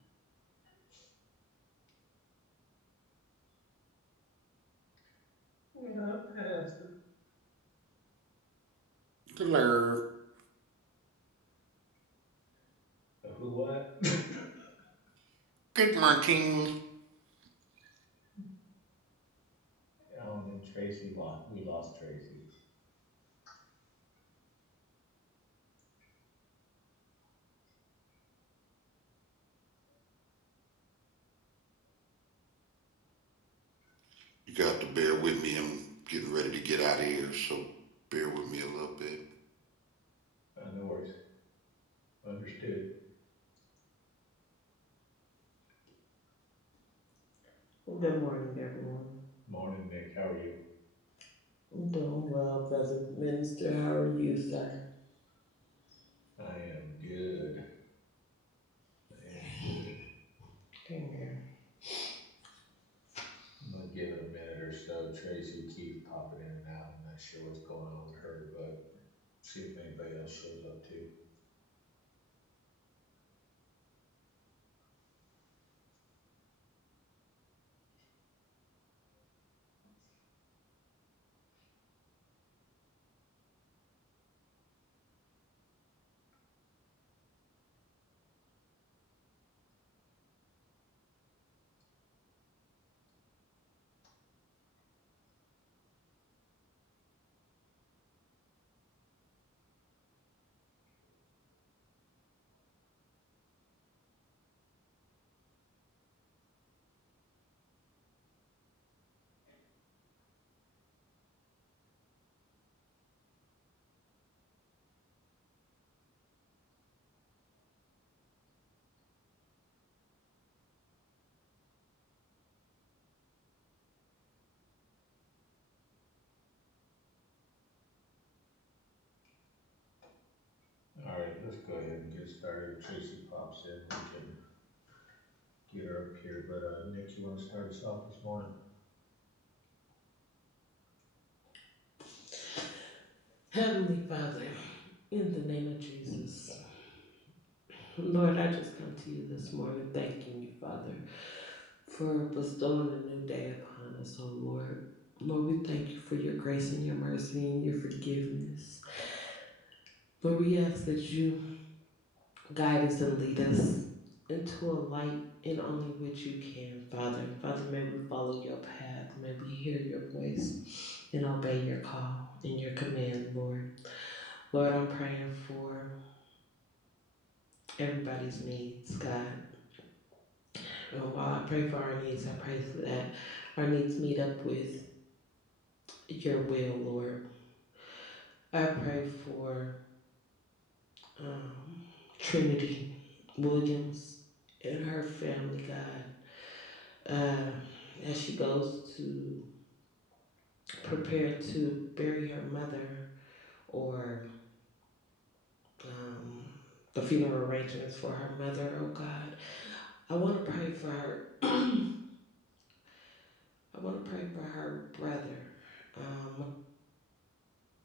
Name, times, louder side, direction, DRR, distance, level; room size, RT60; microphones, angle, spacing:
voice 1, 5.7-6.9 13.2-14.7 18.3-18.4 20.0-22.6 40.6-41.2 42.2-42.8 49.5-50.5 56.4-57.7 59.1-60.0 63.6-68.7 69.4-71.0 109.5-109.6 130.9-134.3 134.9-135.1 135.7-138.5, left 1 dB, 55° left, -3 dB, 1.0 m, -42 dB
voice 2, 9.3-10.0 15.7-16.7 34.5-37.7 38.1-39.2, right 5 dB, 65° right, 6 dB, 0.3 m, -30 dB
voice 3, 47.9-49.2 51.7-54.8 59.2-60.1 60.4-60.5 60.8-61.4 61.8-62.2 63.1-63.8 142.0-143.0 143.5-147.1 147.7-154.8 155.2-159.7 160.2-161.6 162.4-163.8 164.3-165.1 165.4-176.1 177.8-179.4 180.5-184.8 186.1-187.1 187.7-189.8 191.2-194.1 194.6-199.4 200.7-204.3 205.8-206.6 206.9-211.1 211.4-211.9 212.9-213.2 213.7-216.4, left 1 dB, 30° left, -2 dB, 0.5 m, -35 dB
3.2 x 2.2 x 2.9 m, 0.84 s
head